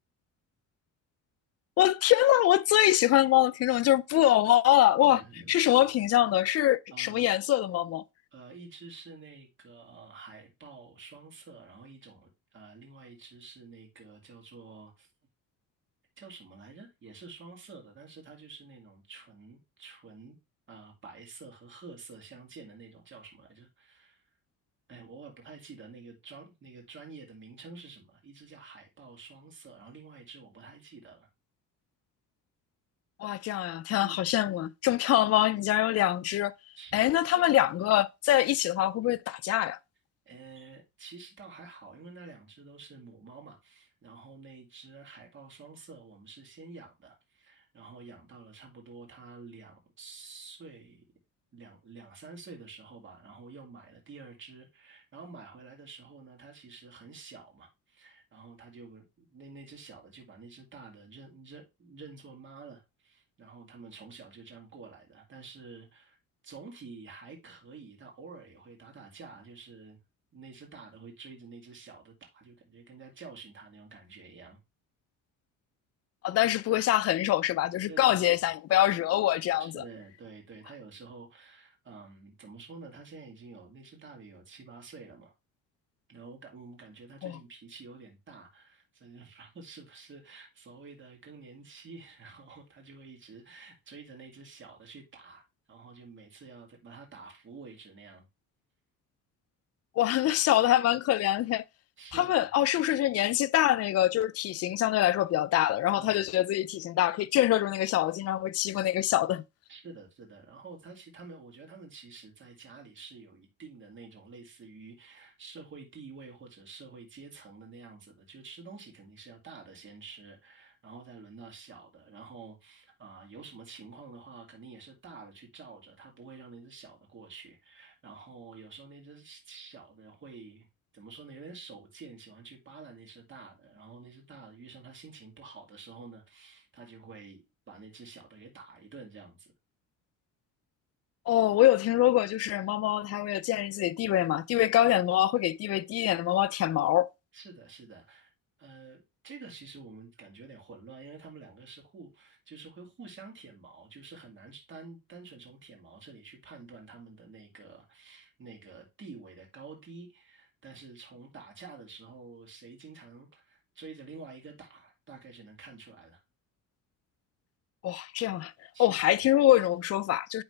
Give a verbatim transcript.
我天呐，我最喜欢的猫的品种就是布偶猫了。哇，是什么品相的？是什么呃颜色的猫猫？呃，一只是那个海豹双色，然后一种呃，另外一只是那个叫做叫什么来着？也是双色的，但是它就是那种纯纯呃白色和褐色相间的那种，叫什么来着？哎，我也不太记得那个专那个专业的名称是什么。一只叫海豹双色，然后另外一只我不太记得了。哇，这样呀，天啊，好羡慕啊！这么漂亮的猫，你竟然有两只。哎，那它们两个在一起的话，会不会打架呀？呃，其实倒还好，因为那两只都是母猫嘛。然后那只海豹双色，我们是先养的，然后养到了差不多它两岁、两两三岁的时候吧，然后又买了第二只。然后买回来的时候呢，它其实很小嘛，然后它就那那只小的就把那只大的认认认作妈了。然后他们从小就这样过来的，但是总体还可以，但偶尔也会打打架，就是那只大的会追着那只小的打，就感觉跟在教训他那种感觉一样。哦，但是不会下狠手是吧？就是告对诫一下你，不要惹我这样子。对对对，他有时候，嗯，怎么说呢？他现在已经有那只大的有七八岁了嘛，然后我感我们感觉他最近哦，脾气有点大，所以就不知道是不是所谓的更年期，然后他就会一直追着那只小的去打，然后就每次要把它打服为止那样。哇，那小的还蛮可怜的。他是，们哦，是不是就是年纪大那个，就是体型相对来说比较大的，然后他就觉得自己体型大，可以震慑住那个小的，经常会欺负那个小的。是的，是的。然后他其实他们，我觉得他们其实在家里是有一定的那种类似于社会地位或者社会阶层的那样子的，就吃东西肯定是要大的先吃，然后再轮到小的。然后啊、呃有什么情况的话，肯定也是大的去罩着，他不会让那只小的过去。然后有时候那只小的会怎么说呢？有点手贱，喜欢去扒拉那只大的。然后那只大的遇上他心情不好的时候呢，他就会把那只小的给打一顿，这样子。哦，我有听说过，就是猫猫它为了建立自己地位嘛，地位高一点的猫猫会给地位低一点的猫猫舔毛。是的，是的。呃，这个其实我们感觉有点混乱，因为他们两个是互，就是会互相舔毛，就是很难单单纯从舔毛这里去判断他们的那个那个地位的高低。但是从打架的时候，谁经常追着另外一个打，大概就能看出来了。哇，这样啊！哦，我是的，还听说过一种说法，就是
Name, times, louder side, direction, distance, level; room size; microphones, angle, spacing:
voice 1, 1.8-5.2 5.5-8.0 33.2-36.5 36.9-39.8 76.2-79.8 87.2-87.4 100.0-101.6 102.1-109.4 141.3-147.1 167.8-168.5 168.8-170.4, left 14 dB, 50° left, 0.4 m, -24 dB
voice 2, 5.0-5.9 6.9-7.3 8.3-15.1 16.2-20.4 20.7-24.2 24.9-31.3 34.0-34.3 36.8-37.1 40.3-51.0 51.5-66.2 66.4-70.0 70.3-74.6 77.9-78.4 79.6-85.3 86.1-98.2 102.0-102.4 106.0-106.3 109.7-130.7 130.9-139.5 144.8-144.9 147.3-148.3 148.6-166.2 168.7-169.0, right 4 dB, 35° right, 2.4 m, -49 dB
9.7 x 3.9 x 3.3 m
cardioid pair, 135°, 32 cm